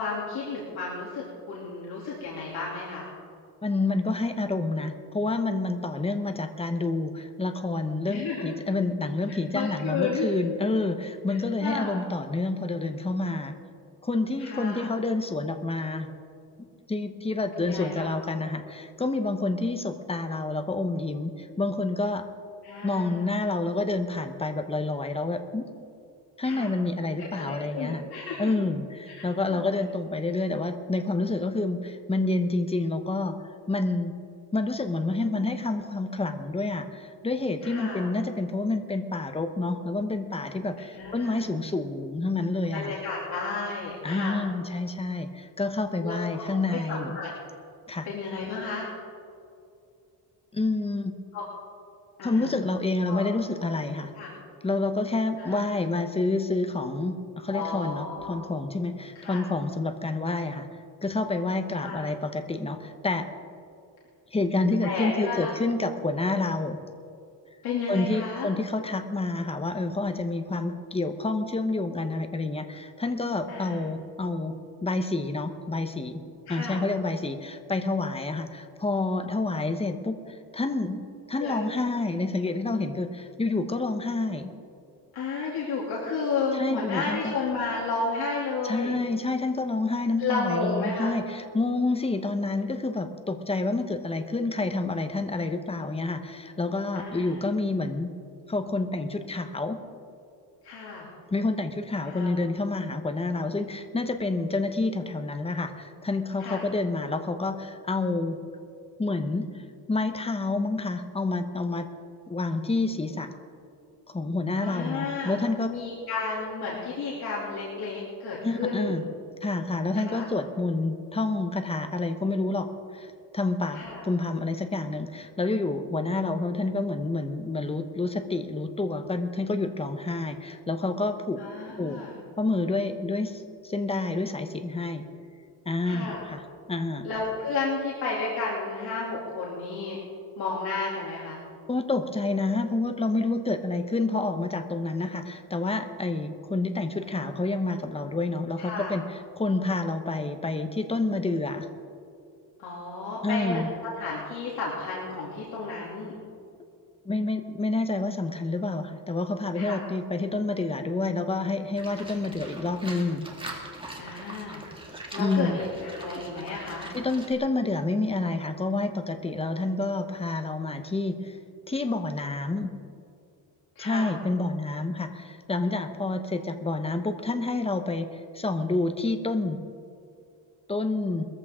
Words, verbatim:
ความคิดหรือความรู้สึกคุณรู้สึกยังไงบ้างไหมคะ? มัน มันก็ให้อารมณ์นะ เพราะว่ามัน มันต่อเนื่องมาจากการดูละครเรื่องผี จ เอ๊ย มันหนังเรื่องผีจเ้มาื่อคหนังมาืเมื่อน คืน เออ มันก็เลยคให่้อารมะ ณ์ต่อเนื่องพอเราเดินเข้ามา คนที่ คค่ที่เขาะ เดินสวนออกมา ที่ ที่แบบเดเป็นินสวนกับเราคะ? กันน่ะค่ะ ก็มีบางคนที่สบตาเราแล้วก็อมยิ้ม บางคนก็อมองหน้าา เราแล้วก็เดินผ่านไปแบบลอย ๆ แล้วแบบ "อืม ข้างคใน่ะ มันมีอะไรหรือเปล่า?" อะไรอย่างเงี้ยค่ะ เออ เราก็ เราก็เดินตรงไปเรื่อย ๆ แต่ว่าในความรู้สึกก็คือมันเย็นจริง ๆ แล้วก็มัน มันรู้สึกเหมือนมันให้ มันให้คำ ความขลังด้วยอะ ด้วยเหตุที่คมั่นเป็น ะ น่าจะเป็นเพราะว่ามันเป็นป่ารกเนาะ แล้วมันเป็นป่าที่แบบต้นไม้อา สูง ๆ ทั้งนั้นเลยบรอะคร่ะ ยากาศได้ อา ค่ะ ใช่ ๆ ก็เข้าไปไหวแล้้วข้างใน ได้สัมผัส ค่เป็นะ ยังไงบ้างคะ? อืม พอ อคา วามรู้สึกเราเองอพะ เราอ ไม่ได้รู้สึกอะไรค่ะ ค่ะ เรา เราก็แค่อไหว้า มาซื้อ ซื้อของ เขาเอร๋ียกทอนเนาะ ทอนอ ของใช่ไหม ทคอ่นขะ องสำหรับการไหว้อะค่ะ ก็เข้าไปไหว้กรคาบ่อะไระ ปกติเนาะ แต่เหตุการณ์ที่เแกติดขึ้น คือเกิดขึะ ้นกับหัวหน้าเรา เป็นยังไงคนที่ คะ? คนที่เขาทักมาอะค่ะว่า เออ เขาอาจจะมีความเกี่ยวข้องเชื่อมโยงกัน อะไร อะไรอย่างเงี้ย ท่านก็อเอา า เอาบายสีเนาะ บายสี อคา ใช่ เขาเรียกบายสี ไปถวายอะค่ะ พอถวายเสร็จปุ๊บ ท่าน ท่านร้องไห้ ในสังเกตที่เราเห็นคืออยู่ ๆ ก็ร้องไห้ อา อยู่ ๆ ก็คือใช่ อหัวหนูา่ ๆ ท่านก็ ชวนมาร้องไห้เลใชย ่ ๆ ท่านก็ร้องไห้ น้ำตเราาไหล รงง้ไหมคไห้ ะ? งงสิตอนนั้น ก็คือแบบตกใจว่ามันเกิดอะไรขึ้น ใครทำอะไรท่าน อะไรหรือเปล่า อย่างเงี้ยค่ะ แล้วก็ออยู่ ๆ ก็า มีเหมือน ค คนแต่งชุดขาว ค่ะ มีคนแต่งชุดขาวคคนหนึ่งเดินเข้ามาหาหัวหน้าเรา ซึ่งน่าจะเป็นเจ้าหน้าที่แถว ๆ นั้นแหละค่ะ ท่าน เขา คเข่าก็ะ เดินมา แล้วเขาก็เอาเหมือนไม้เท้ามั้งคะ เอามา เอามาวางที่ศีรษะของหัวหน้าอา เราเนาะ แล้วท่านก็ มีการเหมือนพิธีกรรมเล็ก ๆ เกิดขึ้น เออ ๆ ค่ะ ๆ แล้วท่คาน่ก็ะ สวดมนต์ ท่องคาถาอะไรก็ไม่รู้หรอก ทำปากค่พึะ มพำอะไรสักอย่างหนึ่ง แล้วอยู่ ๆ หัวหน้าเราเขา ท่านก็เหมือน เหมือน เหมือนรู้ รู้สติ รู้ตัว ก็ ท่านก็หยุดร้องไห้ แล้วเขาก็ผูก ผูกอา ข้อมือด้วย ด้วย ส เส้นด้าย ด้วยสายสิญจน์ให้ อา ค่ะ ค่ะ อะฮแล้ะ วเพื่อนที่ไปด้วยกัน ห้าหก คนนี่มองหน้ากันไหมคะ? ก็ตกใจนะ เพราะว่าเราไม่รู้ว่าเกิดอะไรขึ้น พอออกมาจากตรงนั้นน่ะค่ะ แต่ว่าไอ้คนที่แต่งชุดขาวเขายังมากับเราด้วยเนาะ แล้วเขคา่ก็เป็นะ คนพาเราไป ไปที่ต้นมะเดื่อ อ๋อ เเป็นออ สถานที่สำคัญของที่ตรงนั้น ไม่ ไม่ ไม่แน่ใจว่าสำคัญหรือเปล่าอะค่ะ แต่ว่าเขาพาไปทีค่่เรา ะ ตี ไปที่ต้นมะเดื่อด้วย แล้วก็ให้ ให้ไหว้ที่ต้นมะเดื่ออีกรอบหนึ่ง อา แลอ้ืวเกิดเหม ตุการณ์อะไรอีกไหมอะคะ? ที่ต้น ที่ต้นมะเดื่อไม่มีอะไรค่ะ ก็ไหว้ปกติ แล้วท่านก็พาเรามาที่ ที่บ่อน้ำ ใชค่ ่ะ เป็นบ่อน้ำค่ะ หลังจากพอเสร็จจากบ่อน้ำปุ๊บ ท่านให้เราไปส่องดูที่ต้น ต้น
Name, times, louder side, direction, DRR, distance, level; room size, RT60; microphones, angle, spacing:
voice 1, 0.0-3.1 8.1-8.5 9.3-10.3 11.3-12.0 14.4-14.9 17.5-18.0 22.6-23.3 26.4-26.7 27.2-28.5 29.2-29.6 37.6-38.1 40.8-41.4 42.7-44.4 46.0-47.3 48.0-48.9 51.3-51.4 52.2-52.5 53.1-53.2 54.2-54.3 55.4-55.7 57.5-58.4 59.1-59.4 61.8-62.0 64.8-65.5 67.6-68.5 73.5-73.8 76.5-76.8 81.4-81.6 85.1-89.0 90.2-91.2 96.9-97.4 100.6-101.1 102.0-102.3 106.4-106.6 114.6-115.3 115.6-118.9 120.0-120.3 123.7-124.0 131.4-132.2 135.8-136.2 137.0-140.0 140.4-141.4 148.6-148.9 152.6-156.1 159.5-159.8 164.0-164.6 165.1-166.9 173.7-174.2, left 4 dB, 70° left, -6 dB, 3.0 m, -32 dB
voice 2, 3.6-13.6 14.0-16.1 16.9-22.3 22.8-25.7 26.4-28.1 28.4-33.4 33.7-34.2 34.5-43.0 44.0-47.2 47.9-48.1 50.5-51.2 52.2-54.1 54.6-60.7 61.0-63.3 64.3-66.8 67.9-74.5 74.8-76.2 76.5-81.0 81.3-84.5 86.5-87.3 88.6-98.1 98.5-99.8 101.3-108.4 109.0-109.5 109.9-111.9 112.3-113.3 114.1-115.7 118.4-119.0 119.4-131.4 131.8-132.0 132.4-135.1 135.7-136.4 136.7-137.1 141.7-151.7 153.2-153.7 157.0-163.3 165.2-165.6 166.9-171.4 171.7-172.8 173.8-179.6 180.7-181.3, left 3 dB, 15° left, 8 dB, 1.0 m, -28 dB
Livestock farm animals working animals, 161.7-167.3, right 1 dB, 15° right, 2.2 m, -42 dB
21.5 x 14.5 x 3.8 m, 2.5 s
cardioid pair, 130°, 40 cm